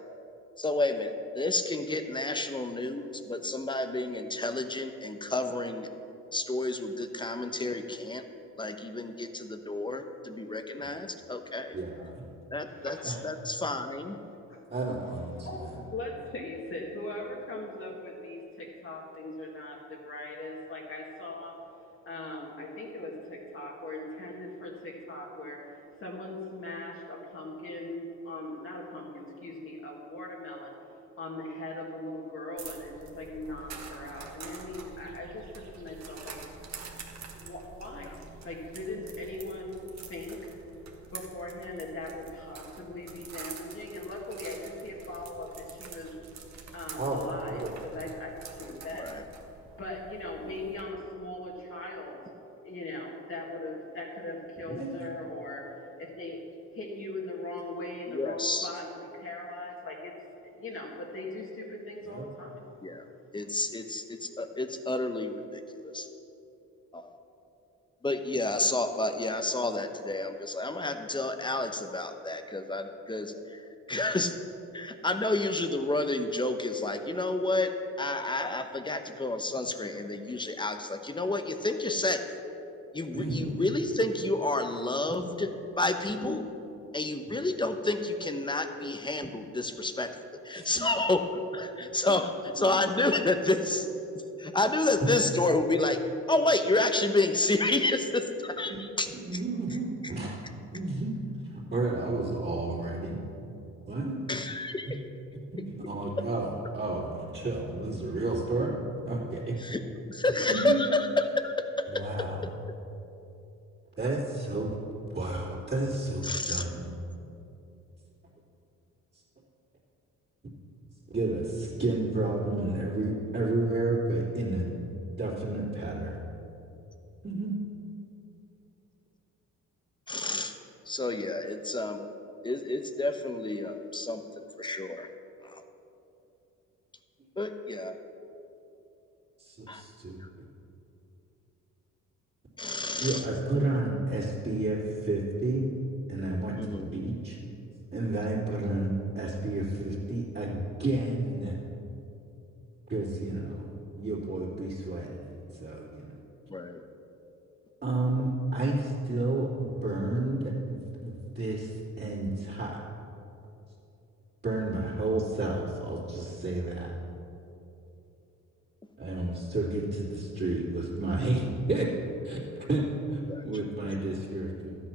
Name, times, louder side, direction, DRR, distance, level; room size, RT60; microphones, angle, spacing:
voice 1, 0.6-5.9 6.3-8.3 8.6-11.8 12.5-14.2 37.9-38.1 49.0-49.2 58.1-58.7 62.8-63.0 63.3-66.1 66.9-67.1 68.0-74.4 74.7-77.7 78.0-82.2 82.9-85.5 85.8-86.4 86.9-90.1 90.4-93.9 94.4-96.0 96.3-99.4 100.0-100.1 104.3-105.0 109.6-109.8 110.1-111.5 111.9-112.0 116.2-116.6 130.1-130.6 130.9-132.1 132.4-134.2 134.6-135.1 135.4-135.6 137.4-137.9 139.7-139.8 140.2-140.3 142.6-143.2 143.5-143.7 146.6-146.9 156.5-156.8 173.3-173.4, left 2 dB, 15° left, 7 dB, 0.9 m, -30 dB
voice 2, 11.7-12.3 13.0-13.2 14.7-15.8 46.9-47.8 54.7-54.9 62.0-62.2 83.1-83.6 85.1-85.2 86.2-86.3 90.5-90.7 92.6-92.7 98.6-98.8 99.1-100.4 100.7-101.2 101.5-103.2 103.9-104.3 105.5-108.8 109.0-109.6 110.5-110.8 111.9-112.5 114.0-114.8 115.1-116.9 121.1-124.8 125.2-126.2 127.2-127.6 137.2-137.3 139.4-140.2 143.0-145.7 146.1-147.4 147.9-151.5 152.9-153.7 154.0-156.1 157.8-162.8 164.4-166.9 169.0-171.9 172.2-172.4 172.7-174.8, right 2 dB, 35° right, -10 dB, 3.0 m, -31 dB
voice 3, 12.6-13.0 14.5-14.6 15.4-21.6 22.1-25.6 26.0-30.7 31.2-36.4 37.3-39.8 40.1-40.5 41.1-46.1 46.7-49.1 49.8-52.2 52.6-55.6 56.0-56.4 56.7-60.2 60.5-62.6, left 2 dB, 45° left, -2 dB, 1.9 m, -40 dB
sound 1, 32.6-50.8, right 5 dB, 60° right, 1.6 m, -47 dB
12.5 x 8.9 x 5.9 m, 2.9 s
cardioid pair, 90°, 30 cm